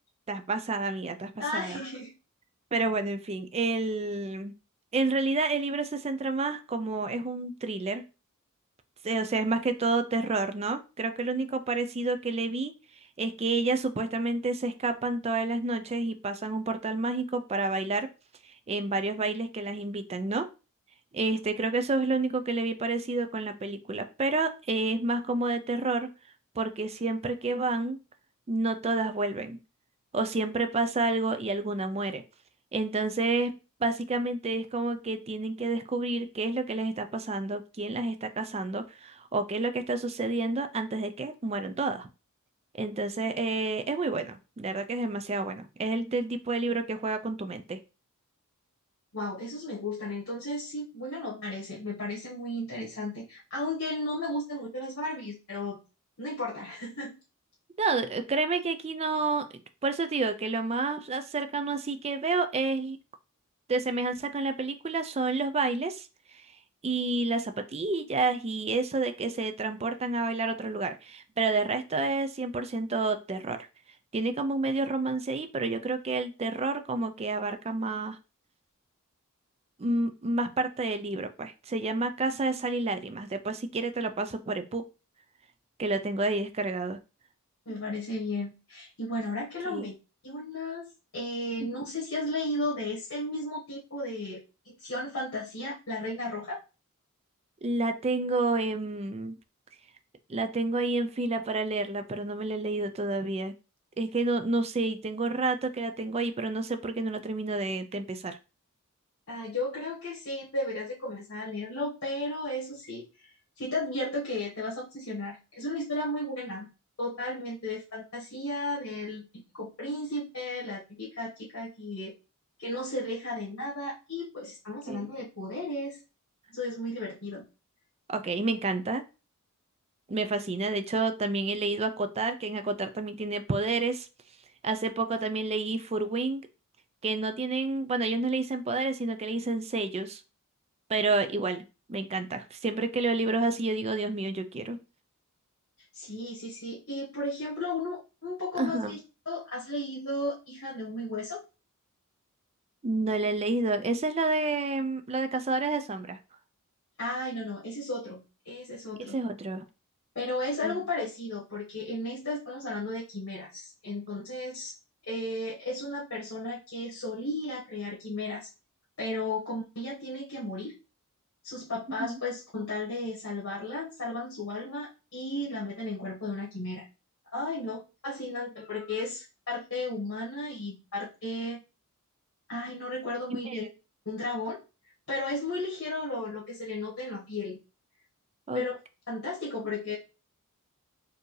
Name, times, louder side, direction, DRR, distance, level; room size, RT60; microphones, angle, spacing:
voice 1, 0.3-1.8 2.7-4.5 4.9-8.0 9.0-12.7 13.2-18.1 18.7-20.5 21.1-26.1 26.6-28.0 28.5-29.6 30.1-32.2 32.7-33.5 33.8-42.1 42.8-47.8 57.8-59.5 59.8-63.0 63.7-66.1 66.8-73.6 74.1-78.2 79.8-84.9 85.8-87.0 89.7-89.9 97.6-99.4 100.3-103.5 104.0-108.4 124.9-125.1 128.1-129.0 130.1-134.1 134.6-136.4 137.0-140.2 140.9-144.8 148.6-149.0 152.8-156.2 159.1-159.7 160.6-160.8 172.0-172.2 183.5-183.7 188.5-188.6, right 3 dB, 30° right, 9 dB, 0.4 m, -29 dB
voice 2, 1.4-2.1 49.1-55.8 56.2-57.1 87.6-89.9 90.2-96.6 109.3-116.7 117.0-122.1 122.6-126.0 126.5-127.4 145.9-149.0 149.2-151.4 157.0-159.1 160.1-164.7 165.1-168.5 169.0-170.7 171.4-176.9 177.3-181.6 182.5-183.7 184.0-184.6 185.1-187.6 188.5-188.8 189.1-190.0, left 2 dB, 65° left, -5 dB, 1.4 m, -34 dB
4.4 x 2.8 x 3.1 m, 0.30 s
head